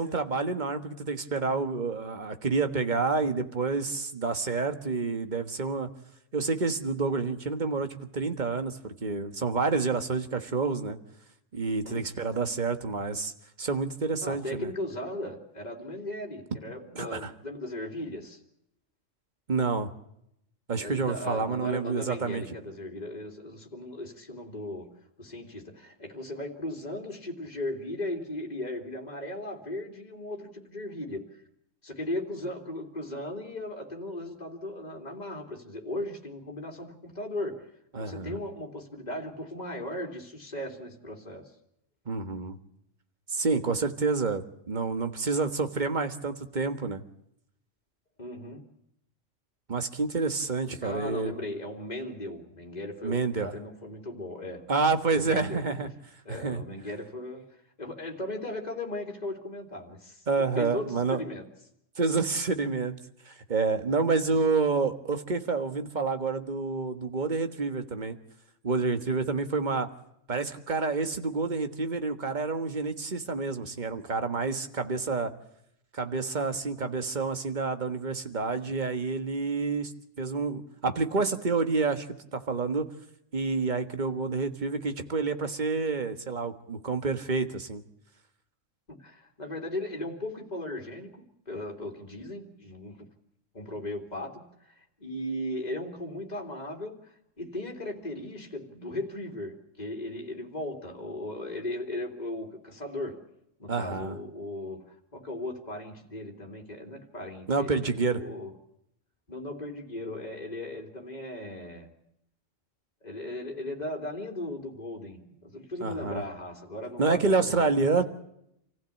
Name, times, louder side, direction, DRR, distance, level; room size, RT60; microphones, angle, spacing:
voice 1, 0.0-5.9 6.3-11.0 11.5-13.3 13.6-14.7 16.9-17.3 19.5-19.9 20.7-22.4 37.9-38.4 42.0-42.6 43.3-47.0 49.7-51.3 53.0-53.5 54.7-55.9 56.3-56.6 60.3-61.2 62.0-63.0 63.3-68.2 68.6-69.9 70.3-75.3 75.9-79.9 80.2-82.1 82.3-82.9 83.3-87.8 103.7-104.2 107.5-108.2 115.8-116.2 117.0-118.0, right 4 dB, 40° right, 8 dB, 1.6 m, -28 dB
voice 2, 14.2-18.4 20.8-31.4 31.8-37.7 38.0-41.5 48.2-48.6 50.6-54.7 55.1-55.7 56.2-60.2 60.5-61.5 64.3-64.4 88.9-93.1 93.5-103.3 103.6-108.5 109.3-111.9 113.0-118.0, left 1 dB, 35° left, 1 dB, 3.0 m, -37 dB
27.5 x 15.5 x 8.4 m, 0.78 s
omnidirectional pair, 1.3 m